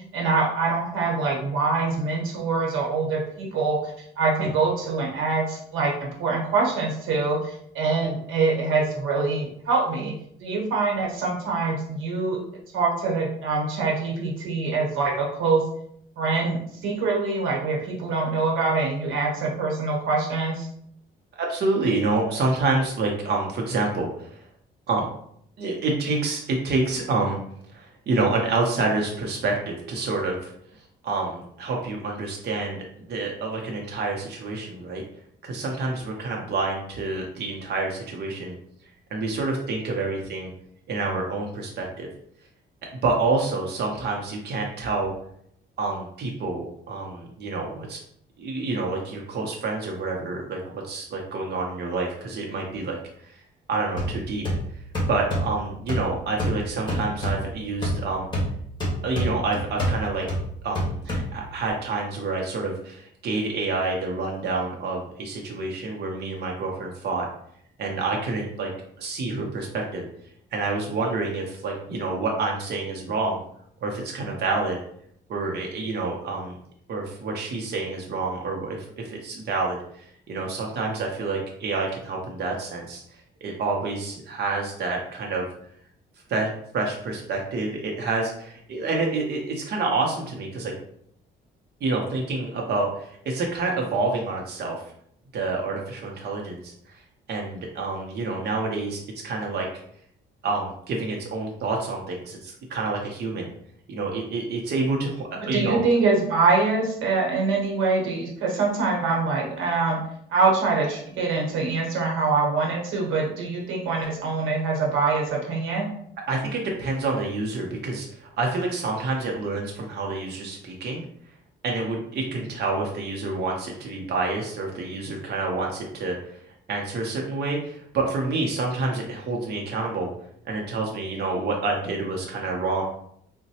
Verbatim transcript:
and I I don't have, like, wise mentors or older people I can go to and ask, like, important questions to, and it has really helped me. Do you find that sometimes you talk to the, um, ChatGPT as, like, a close friend secretly, like, where people don't know about it and you ask her personal questions? Absolutely, you know, sometimes like, um, for example, um, it, it takes it takes um, you know, an outsider's perspective to sort of um help you understand the uh, like an entire situation, right? Because sometimes we're kind of blind to the entire situation, and we sort of think of everything in our own perspective. But also sometimes you can't tell um people um you know what's you, you know like your close friends or whatever, like what's like going on in your life, because it might be like, I don't know, too deep. But um you know I feel like sometimes I've used um uh, you know I've, I've kind of like um h- had times where I sort of gave A I the rundown of a situation where me and my girlfriend fought, and I couldn't like see her perspective, and I was wondering if, like, you know what I'm saying is wrong, or if it's kind of valid, or eh, you know um or if what she's saying is wrong, or if, if it's valid. You know sometimes I feel like A I can help in that sense. It always has that kind of fe- fresh perspective. It has, and it, it, it's kind of awesome to me because, like, you know, thinking about, it's like kind of evolving on itself, the artificial intelligence. And um, you know, nowadays it's kind of like um giving its own thoughts on things. It's kind of like a human. You know, it, it it's able to, uh, But do you you know, think it's biased, uh, in any way? Do you? Because sometimes I'm like, um, I'll try to trick it into answering how I want it to, but do you think on its own it has a biased opinion? I think it depends on the user, because I feel like sometimes it learns from how the user's speaking, and it would it can tell if the user wants it to be biased, or if the user kind of wants it to answer a certain way. But for me, sometimes it holds me accountable, and it tells me, you know, what I did was kind of wrong.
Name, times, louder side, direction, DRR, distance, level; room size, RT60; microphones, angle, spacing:
voice 1, 0.1-10.1 10.4-12.4 12.7-15.6 16.2-20.7 105.4-110.0 110.3-115.9, right 4 dB, 90° right, -1 dB, 1.0 m, -24 dB
voice 2, 21.4-24.4 24.9-25.1 25.6-27.4 27.7-30.5 31.0-35.0 35.4-38.6 39.1-40.5 40.9-42.1 43.0-45.1 45.8-48.0 48.4-53.4 53.7-54.5 55.1-58.3 59.0-60.3 60.6-67.3 67.8-68.7 69.0-70.0 70.5-73.4 73.8-74.8 75.3-76.5 76.9-85.5 86.3-90.7 91.8-94.8 95.3-97.0 97.3-99.7 100.4-103.5 103.9-105.8 116.3-121.0 121.6-126.4 126.7-130.1 130.4-132.8, right 3 dB, 55° right, 0 dB, 0.7 m, -28 dB
sound 1, 54.0-61.7, equal, 20° left, 1.5 m, -29 dB
3.9 x 2.1 x 2.8 m, 0.68 s
cardioid pair, 90°, 20 cm